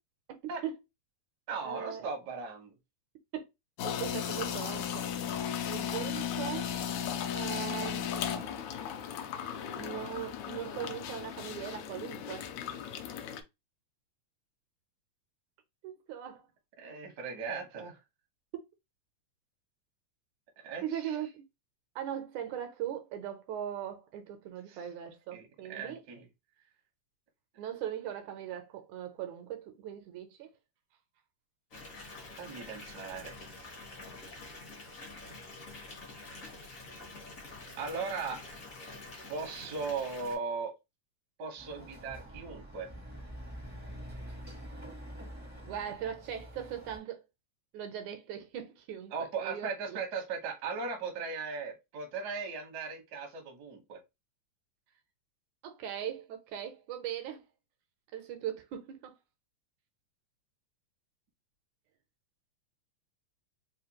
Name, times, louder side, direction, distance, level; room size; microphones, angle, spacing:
voice 1, 0.4-0.8 1.6-2.1 3.3-3.5 3.8-8.6 9.8-12.5 13.1-13.2 15.8-16.5 18.5-18.6 20.8-21.4 22.0-26.0 27.6-30.5 34.8-34.9 45.7-47.2 47.7-50.0 55.6-57.4 58.1-59.2, right 10 dB, 80° right, 1.9 m, -40 dB
voice 2, 1.5-2.7 16.8-18.0 20.6-21.2 24.7-24.8 25.3-26.2 32.4-33.4 37.8-38.4 39.3-40.7 41.4-42.9 49.1-54.0, right 5 dB, 60° right, 1.0 m, -38 dB
sound 1, 3.8-13.4, left 9 dB, 80° left, 1.8 m, -36 dB
Water tap faucet / Bathtub (filling or washing) / Fill (with liquid), 31.7-40.3, left 2 dB, 55° left, 0.9 m, -47 dB
Chatter / Car passing by / Motorcycle, 41.6-47.0, equal, 15° right, 0.3 m, -46 dB
4.9 x 2.3 x 2.8 m
omnidirectional pair, 3.6 m